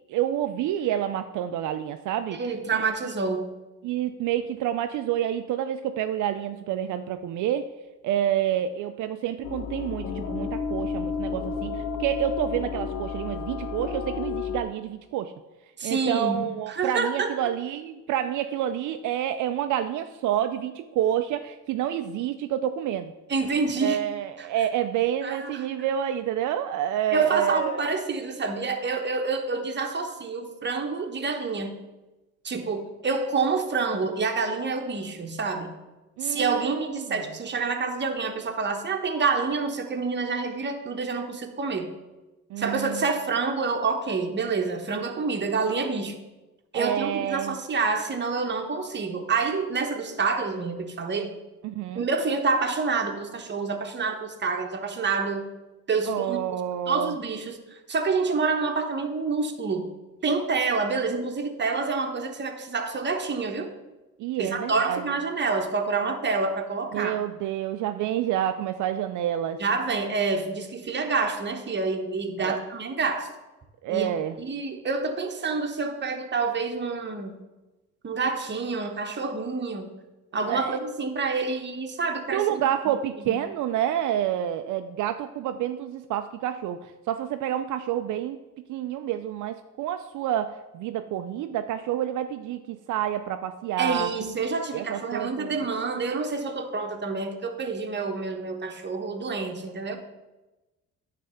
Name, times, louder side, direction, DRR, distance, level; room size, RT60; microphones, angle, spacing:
voice 1, 0.1-2.4 2.7-2.8 3.8-7.7 8.0-15.3 15.8-23.1 23.8-27.8 36.2-37.2 42.5-43.1 46.7-47.6 51.6-52.0 56.1-57.2 64.2-65.0 66.9-69.6 72.4-72.6 73.8-74.4 80.5-80.8 82.3-88.4 88.7-94.1 94.7-95.6, right 11 dB, 75° right, 8 dB, 0.5 m, -28 dB
voice 2, 2.4-3.5 15.8-17.3 23.3-24.0 24.4-24.5 25.2-25.6 27.1-31.8 32.4-35.7 36.2-41.9 42.6-46.2 46.7-51.3 51.9-55.5 55.9-56.4 56.9-59.9 60.2-63.7 64.4-67.1 69.6-73.3 73.9-74.1 74.4-77.3 78.0-79.9 80.3-82.9 83.2-83.4 93.8-100.0, right 4 dB, 35° right, 4 dB, 1.1 m, -28 dB
sound 1, 9.4-14.6, left 5 dB, 75° left, 0.8 m, -31 dB
9.9 x 3.4 x 6.8 m, 1.1 s
cardioid pair, 90°, 30 cm